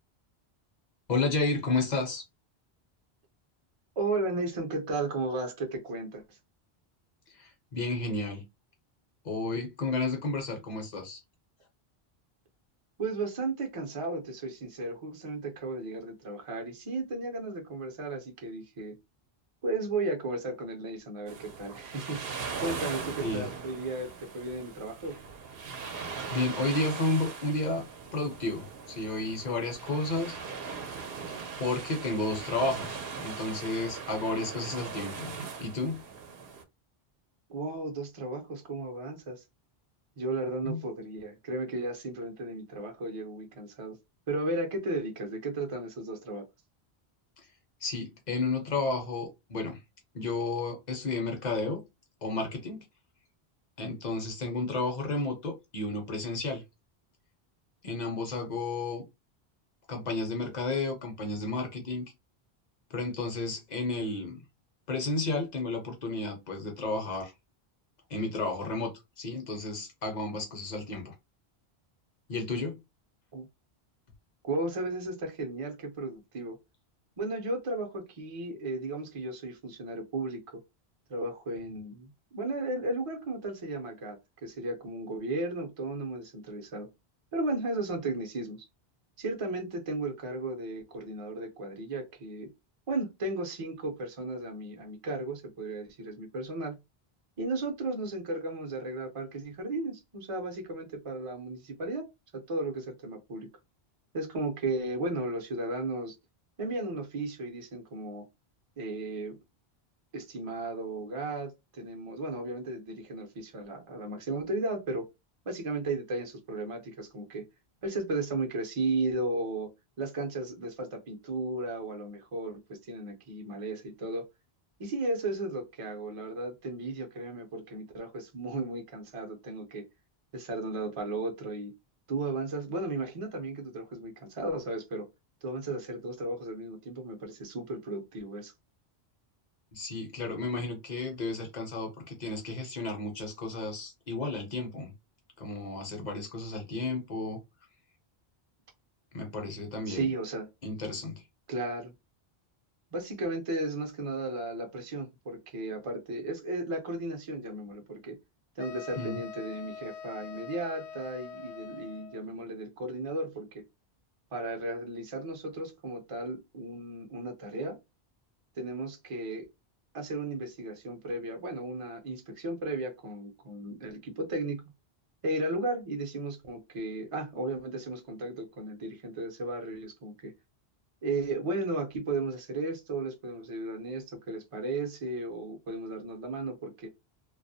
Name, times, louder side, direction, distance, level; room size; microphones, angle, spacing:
voice 1, 1.1-2.2 7.3-8.5 9.2-11.2 23.2-23.5 25.9-27.8 28.1-30.4 31.6-36.0 40.6-40.8 47.8-49.8 50.1-51.8 52.2-52.8 53.8-56.6 57.8-59.0 59.9-62.1 62.9-64.4 64.9-67.3 68.1-71.1 72.3-72.8 139.7-144.9 145.4-147.4 149.1-150.1 150.6-151.2 159.0-159.2, left 2 dB, 45° left, 0.8 m, -32 dB
voice 2, 4.0-6.4 13.0-19.0 19.6-22.2 22.6-25.2 37.5-39.4 40.2-44.0 44.3-46.4 73.3-73.5 74.4-76.6 77.2-80.6 81.1-86.9 87.3-88.7 89.2-92.5 92.9-96.7 97.4-103.5 104.1-106.2 106.6-108.3 108.8-109.4 110.1-115.1 115.4-117.4 117.8-119.7 120.0-124.3 124.8-129.8 130.3-131.7 132.1-135.1 135.4-138.5 149.9-150.5 151.5-151.9 152.9-158.2 158.6-163.6 164.3-167.8 168.6-169.4 169.9-174.6 175.2-180.3 181.0-186.9, right 2 dB, 40° right, 0.6 m, -35 dB
Beach Waves Close, 21.3-36.6, right 5 dB, 70° right, 0.8 m, -40 dB
sound 1, 158.6-162.3, left 7 dB, 90° left, 0.8 m, -44 dB
2.3 x 2.1 x 2.6 m
omnidirectional pair, 1.1 m